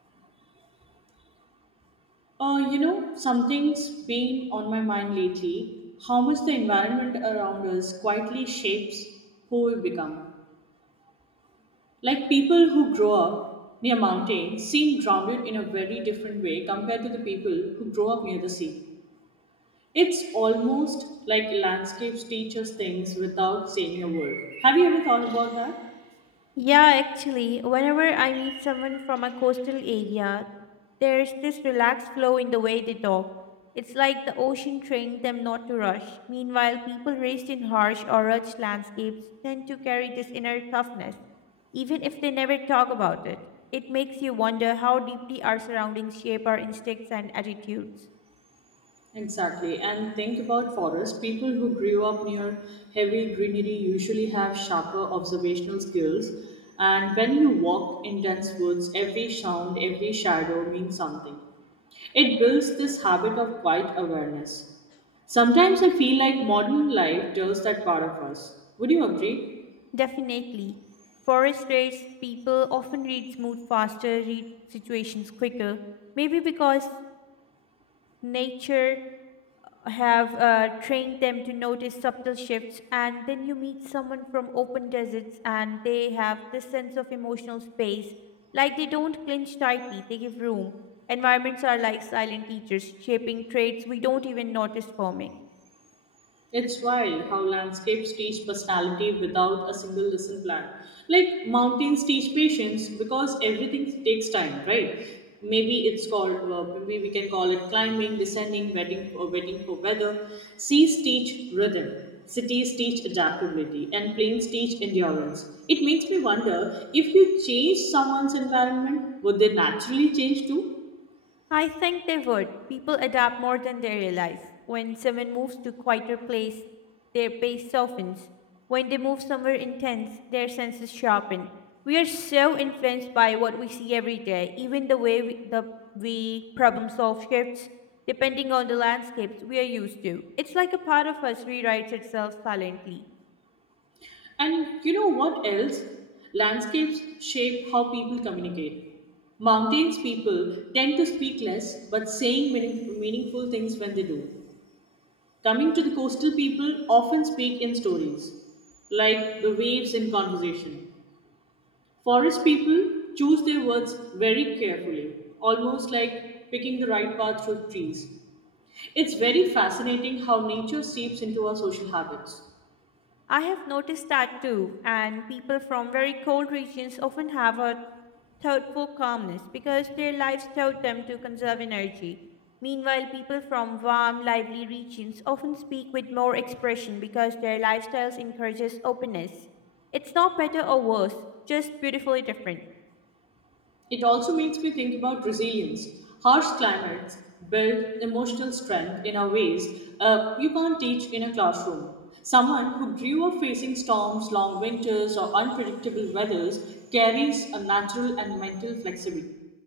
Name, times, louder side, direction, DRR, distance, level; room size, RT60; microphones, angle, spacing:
voice 1, 2.4-5.7 6.0-9.1 9.5-10.2 12.0-13.3 13.8-18.7 19.9-20.9 21.3-24.4 24.6-25.7 49.1-56.3 56.8-61.4 61.9-64.6 65.3-68.5 68.8-69.4 96.5-111.9 112.3-115.4 115.7-120.6 144.0-145.8 146.3-148.7 149.4-154.2 155.4-158.3 158.9-160.8 162.1-162.9 163.2-165.1 165.4-166.1 166.5-168.0 168.7-172.4 193.9-195.9 196.2-197.0 197.4-199.7 200.0-201.9 202.3-209.2, right 2 dB, 15° right, 3 dB, 4.2 m, -25 dB
sound 1, 20.2-20.9 23.9-26.2 27.8-30.1, right 8 dB, 35° right, 4.6 m, -43 dB
voice 2, 26.6-30.4 31.0-33.2 33.8-39.1 39.4-41.1 41.7-43.4 43.7-47.9 69.9-70.7 71.3-72.0 72.2-74.4 74.7-75.8 76.2-76.9 78.2-79.0 79.8-82.6 82.9-88.0 88.5-90.7 91.1-95.3 121.5-124.4 124.7-126.5 127.1-128.2 128.7-131.5 131.9-135.7 135.9-137.7 138.1-143.0 173.3-177.8 178.4-182.2 182.6-189.3 189.9-191.1 191.5-192.6, left 15 dB, 85° left, 9 dB, 2.0 m, -26 dB
24.0 x 21.0 x 9.5 m, 1.1 s
cardioid pair, 135°, 46 cm